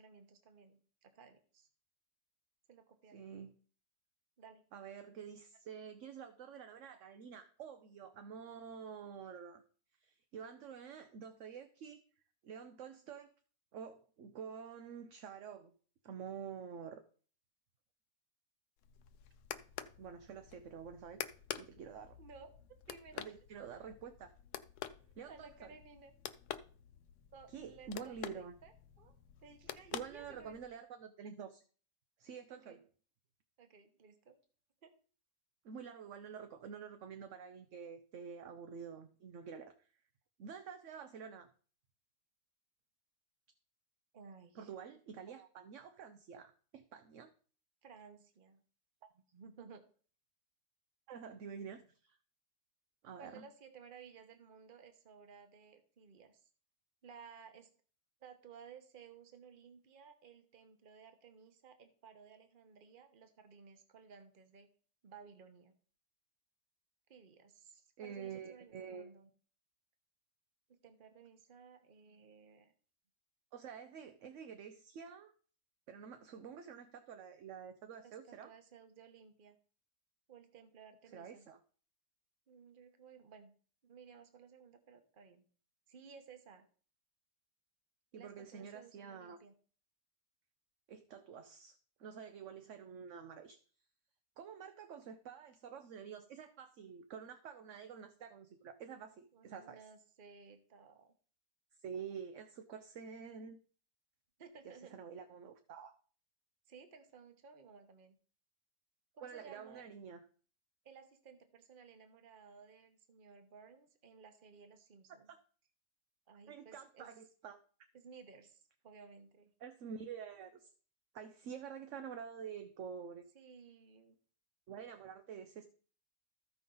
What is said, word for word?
entrenamientos también académicos. Se lo copiaron. Sí. Dale. A ver, ¿qué dice? ¿Quién es el autor de la novela La Karenina? Obvio, amor. Iván Turgenev, Dostoyevsky, León Tolstoy o Goncharov. Amor. Bueno, yo lo sé, pero bueno, ¿sabes? No te quiero dar. No, primero. No te quiero dar respuesta. León Tolstoy. Qué buen libro. Igual no lo recomiendo leer cuando tenés doce. Sí, es Tolstoy. Ok, listo. Es muy largo, igual no lo, reco- no lo recomiendo para alguien que esté aburrido y no quiera leer. ¿Dónde está la ciudad de Barcelona? Ay, ¿Portugal, Italia, España o Francia? España. Francia. ¿Te imaginas? A ¿Cuál de ver. las siete maravillas del mundo es obra de Fidias? La estatua de Zeus en Olimpia, el templo de Artemisa, el faro de Alejandría, los jardines colgantes de Babilonia. Fidias. ¿Cuáles son las siete maravillas del Eh, mundo? El templo de Artemisa, eh, o sea, es de, es de Grecia, pero no me- supongo que será una estatua, la, la estatua de la Zeus, estatua ¿será? de Zeus de Olimpia o el templo de ¿Será Artemisa. esa? Mm, Yo creo que voy, bueno, me iría más por la segunda, pero está bien. Sí, es esa, Y la porque el estatua de señor Zeus en hacía Olimpia. estatuas. No sabía que igual esa era una maravilla. ¿Cómo marca con su espada el zorro a sus enemigos? Esa es fácil. Con una aspa, con una D, con una Z, con un círculo. Esa es fácil. Esa la Una sabes. Z. Sí, en su corcel. Dios, esa novela como me gustaba. ¿Sí? ¿Te gusta mucho? Mi mamá también. ¿Cómo Bueno, se la miraba cuando llama era niña. el asistente personal enamorado del señor Burns en la serie Los Simpson? Ay, Me pues encanta es esta. Smithers, obviamente. Smithers. Ay, sí, es verdad que estaba enamorado del pobre. Sí, Igual enamorarte de ese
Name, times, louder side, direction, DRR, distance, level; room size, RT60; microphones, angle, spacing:
voice 1, 0.0-1.7 2.7-3.2 4.4-4.6 22.2-22.5 22.9-23.3 25.3-26.1 27.3-29.2 29.4-30.6 32.5-32.8 33.6-34.4 34.8-34.9 44.1-44.7 47.8-48.6 49.1-49.8 53.2-56.5 57.0-57.7 58.2-64.7 65.0-65.8 67.1-69.3 70.7-72.7 78.0-79.6 80.3-81.5 82.5-83.5 83.8-85.5 85.9-86.7 88.1-89.5 99.3-101.1 104.4-104.9 106.7-108.2 109.1-109.8 110.8-115.3 116.3-117.1 117.9-119.5 123.3-124.2, right 5 dB, 40° right, 8 dB, 1.1 m, -57 dB
voice 2, 3.1-3.6 4.7-9.6 10.0-12.0 12.4-13.3 13.7-15.7 16.0-17.0 20.0-21.2 21.6-22.2 23.1-24.3 25.2-25.7 27.5-28.5 29.9-31.6 32.2-32.8 35.6-39.9 40.4-41.5 44.5-47.3 51.1-52.2 53.0-53.5 68.0-69.1 73.5-75.3 75.9-78.5 81.1-81.6 88.1-89.4 90.9-93.6 94.4-99.8 101.8-103.6 104.9-105.9 109.2-110.2 115.3-115.4 116.5-117.6 119.6-120.7 121.1-123.3 124.7-125.7, right 7 dB, 60° right, 8 dB, 1.0 m, -48 dB
sound 1, 18.8-30.7, left 11 dB, 90° left, 1.2 m, -49 dB
14.5 x 5.3 x 3.8 m, 0.43 s
omnidirectional pair, 1.6 m